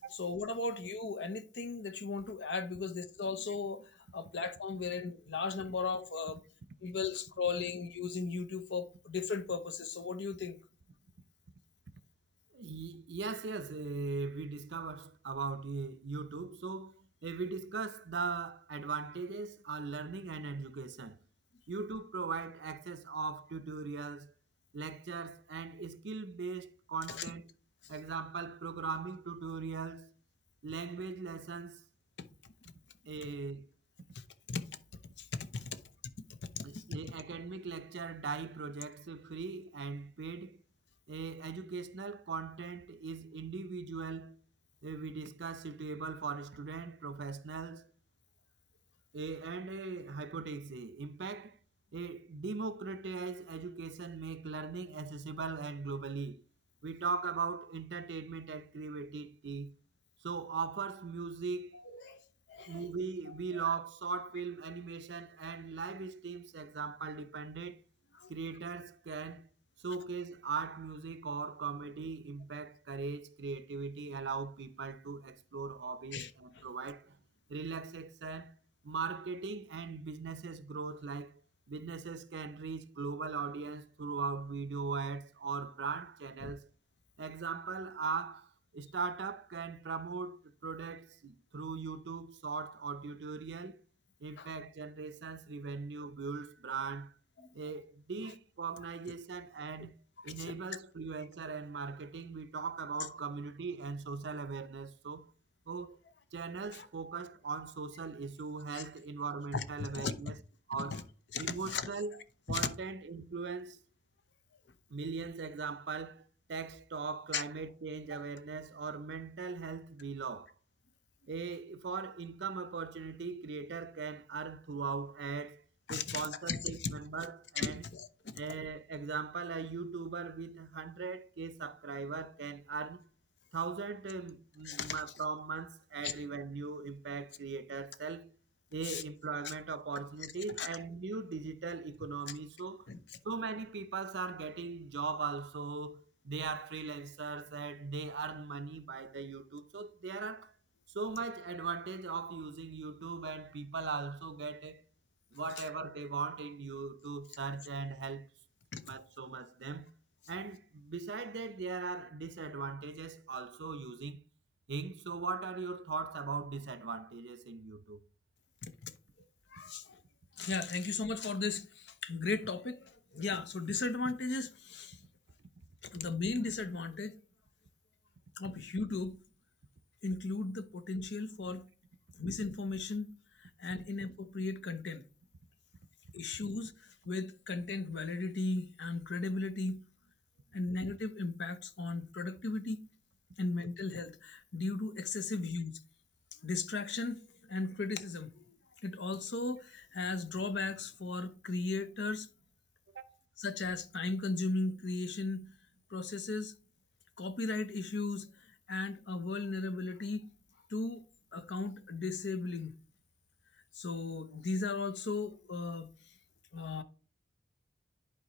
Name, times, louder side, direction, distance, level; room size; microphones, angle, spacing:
voice 1, 0.1-6.4 6.8-10.6 27.1-27.2 32.2-32.3 34.1-34.2 34.5-34.7 35.2-35.8 36.6-36.8 61.7-62.2 62.5-62.9 63.3-63.4 68.2-68.3 76.1-76.3 86.4-86.5 94.4-94.5 100.4-100.5 106.7-106.9 108.7-108.8 109.5-109.6 109.9-110.1 110.7-111.0 111.3-111.9 112.5-112.7 117.3-117.4 125.9-127.0 127.6-128.3 134.6-135.0 136.0-136.1 138.9-139.0 139.4-139.5 140.6-140.7 142.9-143.0 158.7-158.8 168.6-168.9 169.5-170.0 170.4-175.0 175.8-177.1 178.4-179.2 180.0-181.6 182.2-183.1 183.4-185.0 186.1-186.7 187.1-189.8 190.5-192.8 193.4-195.7 196.4-198.4 198.8-202.3 203.4-205.5 205.9-206.5 207.2-208.3 208.7-210.3 210.7-211.0 211.3-212.7 213.7-215.9 216.5-216.8, left 3 dB, 90° left, 0.7 m, -36 dB
voice 2, 12.5-21.2 21.7-24.3 24.7-27.5 27.9-30.1 30.6-31.8 33.1-33.7 36.6-40.6 41.1-44.4 44.8-47.9 49.1-51.6 51.9-56.4 56.8-59.7 60.2-61.8 62.7-67.8 68.3-69.4 69.8-77.2 77.5-78.5 78.8-81.4 81.7-86.7 87.2-93.8 94.2-97.1 97.5-100.0 100.2-105.3 105.7-106.0 106.3-110.3 110.7-111.0 111.4-112.1 112.5-113.8 114.9-120.5 121.3-125.6 125.9-127.8 128.3-133.0 133.5-138.3 138.7-142.9 143.2-150.5 150.9-154.8 155.3-158.3 158.8-159.9 160.3-164.2 164.7-168.0 202.9-203.1, right 4 dB, 85° right, 0.6 m, -39 dB
11.0 x 4.5 x 3.0 m
head